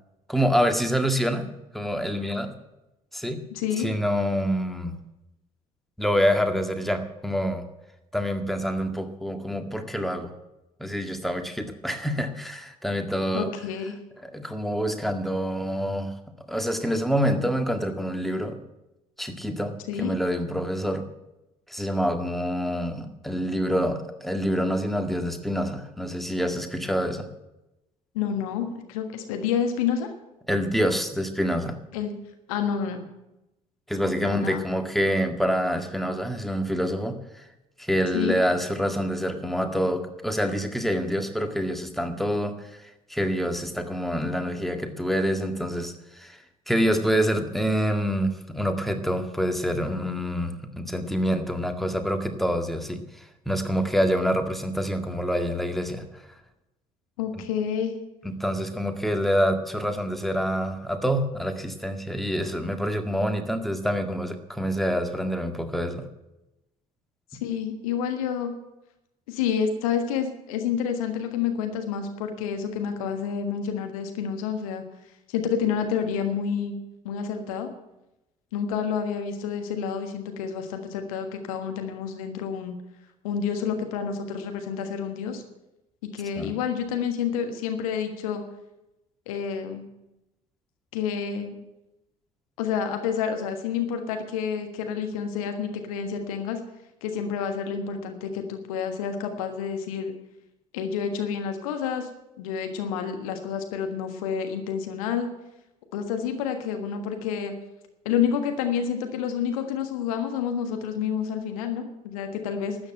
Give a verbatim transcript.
Como a ver si soluciona, como el miedo. ¿Sí? Si Sí. no, mm, lo voy a dejar de hacer ya. Como también pensando un poco como por qué lo hago. Así yo estaba muy chiquito. También todo Ok. eh, como buscando. O sea, es que en ese momento me encontré con un libro chiquito que me lo Sí. dio un profesor que se llamaba como el libro, el libro no sino el Dios de Spinoza. No sé si has escuchado eso. No, no. Creo que es Día de Espinosa. El Dios de Spinoza. El. Ah, no, no, no. Que es básicamente No. como que para Spinoza, es un filósofo, que él le da Sí. su razón de ser como a todo. O sea, él dice que sí hay un Dios, pero que Dios está en todo, que Dios está como en la energía que tú eres, entonces, que Dios puede ser em, un objeto, puede ser un, un sentimiento, una cosa, pero que todo es Dios, sí. No es como que haya una representación como lo hay en la iglesia. Ok. Entonces como que le da su razón de ser a, a todo, a la existencia. Y eso me pareció como bonito, entonces también como se- comencé a desprenderme un poco de eso. Sí, igual yo. Sí, es- sabes que es, es interesante lo que me cuentas más porque eso que me acabas de mencionar de Spinoza, o sea, siento que tiene una teoría muy, muy acertada. Nunca lo había visto de ese lado y siento que es bastante acertado que cada uno tenemos dentro un, un Dios, solo que para nosotros representa ser un Dios. Y que Sí. igual yo también siento, siempre he dicho eh, que, o sea, a pesar, o sea, sin importar qué, qué religión seas ni qué creencia tengas, que siempre va a ser lo importante que tú puedas, seas capaz de decir, eh, yo he hecho bien las cosas, yo he hecho mal las cosas, pero no fue intencional, o cosas así para que uno, porque el único que también siento que los únicos que nos juzgamos somos nosotros mismos al final, ¿no? O sea, que tal vez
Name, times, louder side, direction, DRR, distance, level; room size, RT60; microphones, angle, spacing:
voice 1, 0.3-1.5 1.7-2.5 3.1-3.4 3.8-4.9 6.0-7.6 8.1-10.3 10.8-13.5 14.2-16.1 16.5-18.6 19.2-21.0 21.7-27.3 30.5-31.8 33.9-37.5 37.8-56.0 58.2-66.1 86.4-86.5, equal, ahead, 6 dB, 1.9 m, -26 dB
voice 2, 3.5-3.9 13.3-13.9 19.9-20.1 28.1-30.1 31.9-32.1 32.5-33.0 34.2-34.6 38.1-38.4 57.2-57.9 67.4-68.5 69.3-74.8 75.3-76.8 77.0-77.7 78.5-82.8 83.2-85.4 86.1-88.4 89.3-89.8 90.9-91.5 92.6-96.6 97.0-100.1 100.7-102.1 102.4-105.3 105.9-107.5 108.0-112.8, left 7 dB, 70° left, 6 dB, 1.5 m, -29 dB
12.5 x 8.8 x 9.0 m, 0.93 s
figure-of-eight pair, 50°, 19 cm